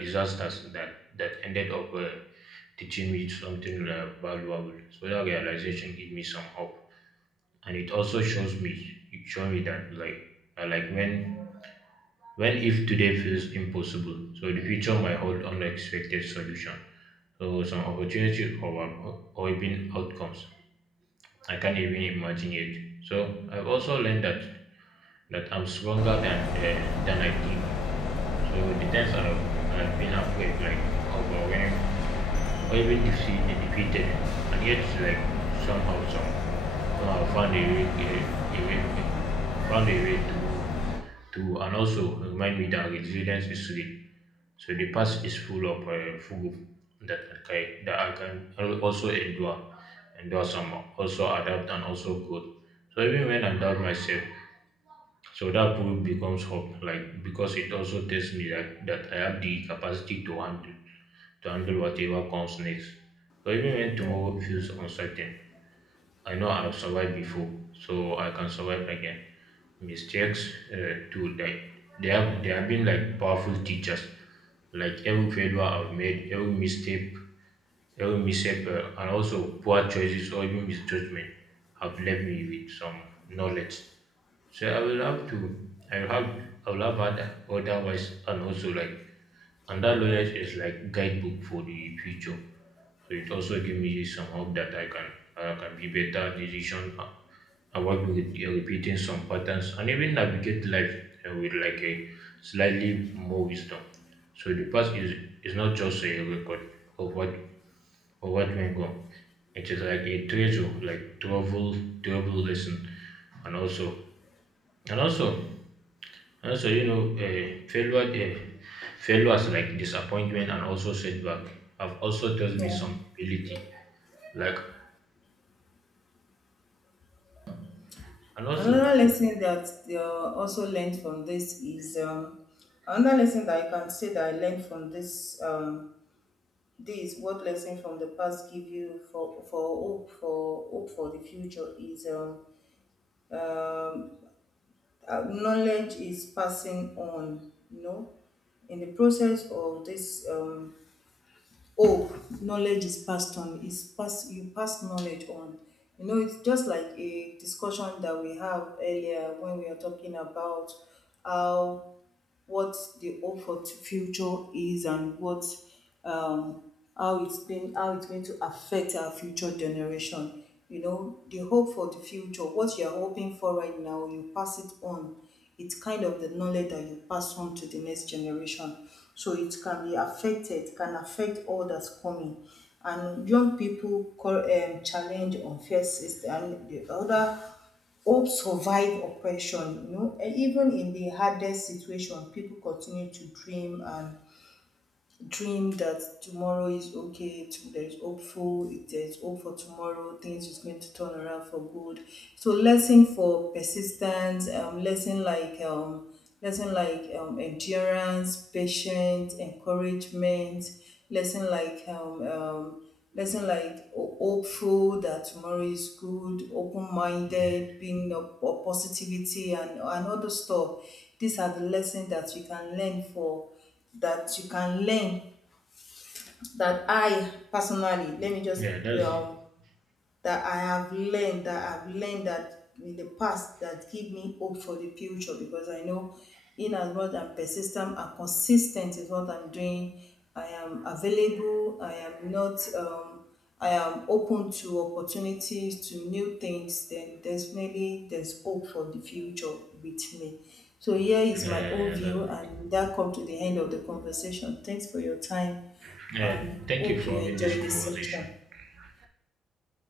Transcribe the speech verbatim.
disasters that that ended up uh, teaching me something uh, valuable. So that realization gave me some hope, and it also shows me it showed me that like I like when when if today feels impossible, so the future might hold unexpected solution. So some opportunities or, or even outcomes. I can't even imagine it. So I've also learned that that I'm stronger than uh, than I think. So the times I've, I've been afraid, like overwhelmed, or even defeat, defeated, and yet like somehow some somehow found a way, a, a way found a way to to and also remind me that resilience is real. So the past is full of uh, full that I can, that I can al- also endure, endure some, also adapt and also grow. So even when I doubt myself, so that proof becomes hope, like because it also tells me that, that I have the capacity to handle to handle whatever comes next. So even when tomorrow feels uncertain, I know I've survived before, so I can survive again. Mistakes uh, too, like they have they have been like powerful teachers. Like every failure I've made, every mistake, every mistake, uh, and also poor choices or even misjudgment have left me with some knowledge. So I will have to, I will have, I will have other, otherwise, and also like, and that knowledge is like guidebook for the future. So it also give me some hope that I can, I can be better decision, uh, avoid re- repeating some patterns, and even navigate life uh, with like a slightly more wisdom. So the past is is not just a record of what of what went wrong. It is like a treasure, like travel, travel lesson, and also and also and also you know uh, failure uh, failures like disappointment and also setback have also taught me Yeah. some ability like and also Another lesson that they also learned from this is um, another lesson that I can say that I learned from this um, this what lesson from the past give you for for hope for hope for the future is um, um, uh, knowledge is passing on. You know, in the process of this um, hope, knowledge is passed on. Is pass you pass knowledge on. You know, it's just like a discussion that we have earlier when we are talking about how what the hope for the future is and what um how it's been how it's going to affect our future generation. You know, the hope for the future, what you're hoping for right now, you pass it on. It's kind of the knowledge that you pass on to the next generation. So it can be affected, can affect all that's coming. And young people call, um, challenge unfair system and the other hope survive oppression, you know, and even in the hardest situation, people continue to dream and dream that tomorrow is okay, to, there is hopeful, there is hope for tomorrow, things is going to turn around for good. So lesson for persistence, um, lesson like um, lesson like um, endurance, patience, encouragement, lesson like um, um, lesson like ho- hopeful that tomorrow is good, open-minded, being a, a positivity and, and other stuff. These are the lessons that you can learn for that you can learn that I personally, let me just yeah that's um that I have learned that I've learned that in the past that give me hope for the future because I know in as much I'm persistent and consistent is what I'm doing. I am available, I am not um I am open to opportunities, to new things, then definitely there's hope for the future with me. So here is my own yeah, view that, and with that come to the end of the conversation. Thanks for your time yeah and thank you hope you for having this enjoy this conversation. session.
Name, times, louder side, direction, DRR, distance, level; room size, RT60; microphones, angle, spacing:
voice 1, 0.0-6.7 7.6-10.2 10.6-11.8 12.2-17.0 17.4-20.5 21.4-24.6 25.3-27.8 28.5-32.2 32.7-35.2 35.5-36.5 37.0-39.2 39.5-44.0 44.6-46.7 47.0-52.4 53.0-54.5 55.3-62.9 63.4-65.3 66.2-69.2 69.8-74.2 74.7-77.2 78.0-81.3 81.8-83.8 84.5-89.0 89.7-92.4 93.1-97.1 97.7-103.8 104.4-106.6 107.0-107.5 108.2-109.2 109.5-114.0 114.8-115.6 116.4-123.8 124.2-124.9 127.5-128.8 217.4-217.5 228.6-229.2 240.8-240.9 242.2-242.3 251.4-252.2 255.8-258.3 258.5-259.1, right 4 dB, 65° right, 5 dB, 1.1 m, -30 dB
sound 1, 26.0-41.0, left 3 dB, 90° left, 1.0 m, -29 dB
voice 2, 122.6-122.9 128.6-132.3 132.9-135.9 136.9-142.4 143.3-144.0 145.0-147.4 147.7-148.0 148.7-150.7 151.8-155.6 156.0-160.7 161.2-161.8 162.5-165.5 166.0-166.6 167.0-170.3 170.7-175.1 175.6-187.6 188.1-194.1 195.2-206.0 206.4-210.7 211.1-212.8 213.1-223.4 224.0-225.2 225.9-228.6 228.9-229.4 230.2-232.5 232.8-236.1 236.6-239.9 240.4-243.2 243.6-255.6 256.2-258.3, left 3 dB, 40° left, 4 dB, 1.1 m, -30 dB
8.5 x 3.1 x 3.9 m, 0.67 s
cardioid pair, 90°, 0 cm